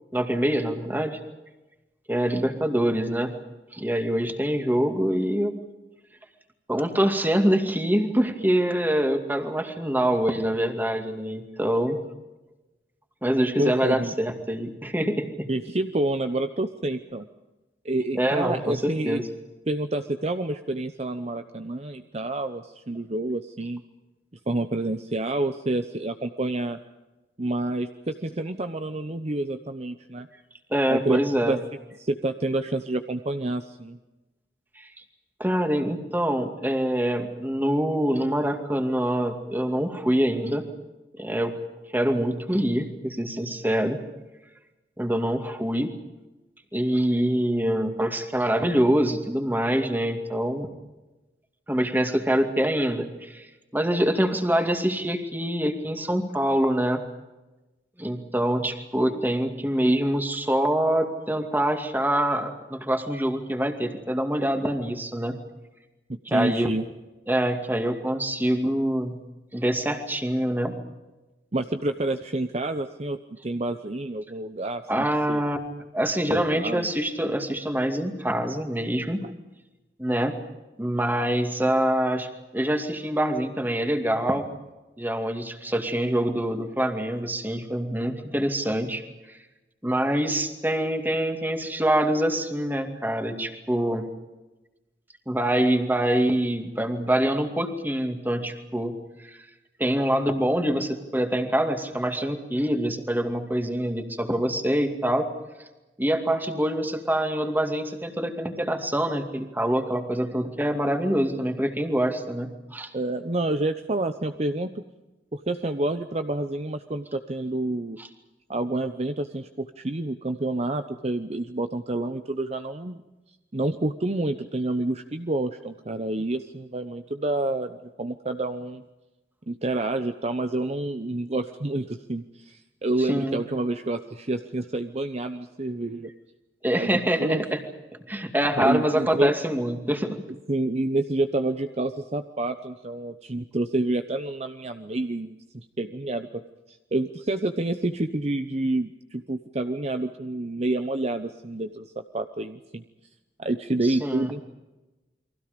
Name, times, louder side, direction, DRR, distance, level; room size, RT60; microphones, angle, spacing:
voice 1, 0.1-1.2 2.1-3.3 3.7-5.5 6.7-12.0 13.2-15.5 18.1-19.3 30.7-31.6 34.8-34.9 35.4-40.6 41.1-41.6 41.9-44.0 45.0-45.9 46.7-50.7 51.7-53.5 53.7-57.0 58.0-65.4 66.3-66.7 67.3-69.2 69.5-70.8 74.9-75.6 75.9-79.2 80.0-80.4 80.8-84.5 85.0-89.0 89.3-89.4 89.8-94.1 95.3-99.4 99.8-105.3 106.0-112.9 118.0-118.1 133.0-133.4 136.6-137.6 138.1-140.2 153.8-154.3, right 1 dB, 10° right, 5 dB, 2.4 m, -25 dB
voice 2, 13.6-14.1 15.5-17.3 17.8-19.2 19.7-23.8 24.5-26.8 27.4-30.3 30.9-31.2 31.5-31.6 32.0-34.0 66.1-66.8 71.5-73.2 73.4-75.4 76.3-76.9 79.2-79.3 112.9-114.8 115.3-118.0 118.5-123.0 123.5-128.8 129.5-136.1 136.7-137.4 138.6-139.3 140.5-146.3 146.7-152.8 153.4-154.5, right 2 dB, 40° right, 8 dB, 0.9 m, -28 dB
30.0 x 23.5 x 5.2 m, 1.1 s
head